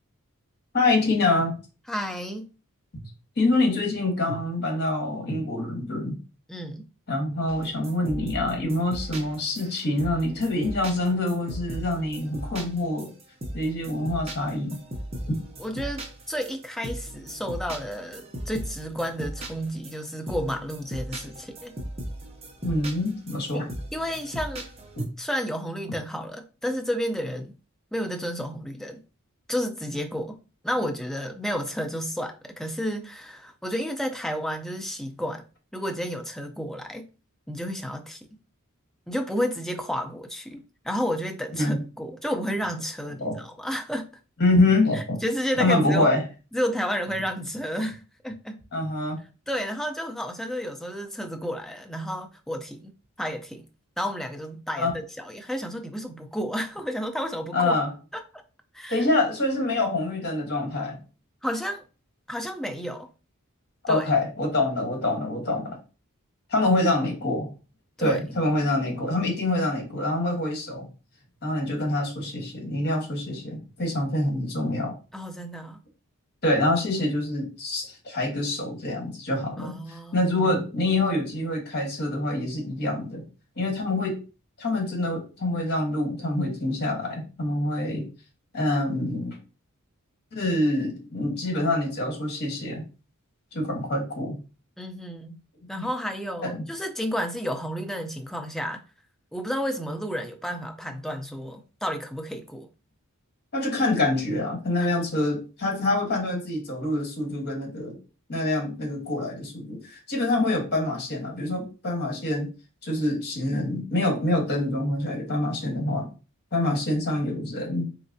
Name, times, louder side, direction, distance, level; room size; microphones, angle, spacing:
voice 1, 0.7-1.6 3.0-3.1 3.4-6.2 7.1-13.1 13.5-14.8 15.3-15.4 22.6-23.7 24.9-25.1 41.6-41.8 43.2-43.3 44.4-45.2 45.6-46.2 48.7-49.2 54.8-54.9 57.5-57.9 58.9-61.0 63.9-65.8 66.5-67.5 68.0-70.9 71.4-74.9 76.4-83.2 83.6-84.2 84.6-88.1 88.5-89.4 90.3-92.8 93.5-94.4 95.6-95.9 96.4-96.6 103.5-108.0 108.3-112.5 112.8-116.1 116.5-118.0, left 2 dB, 50° left, 1.2 m, -26 dB
voice 2, 1.9-2.5 6.5-6.9 15.6-21.7 23.5-24.7 25.2-27.5 27.9-29.0 29.5-30.4 30.6-35.5 35.7-37.1 37.5-38.2 39.1-44.1 44.9-46.1 46.5-48.6 49.5-52.9 53.2-53.7 54.0-57.8 58.1-58.4 58.7-59.1 61.4-61.8 62.3-63.1 63.9-64.1 68.0-68.2 75.1-75.8 79.6-80.3 94.8-95.4 95.7-98.8 99.3-102.7 104.8-104.9, equal, ahead, 0.4 m, -31 dB
sound 1, 7.5-25.0, right 1 dB, 30° right, 0.7 m, -38 dB
3.8 x 3.2 x 2.6 m
head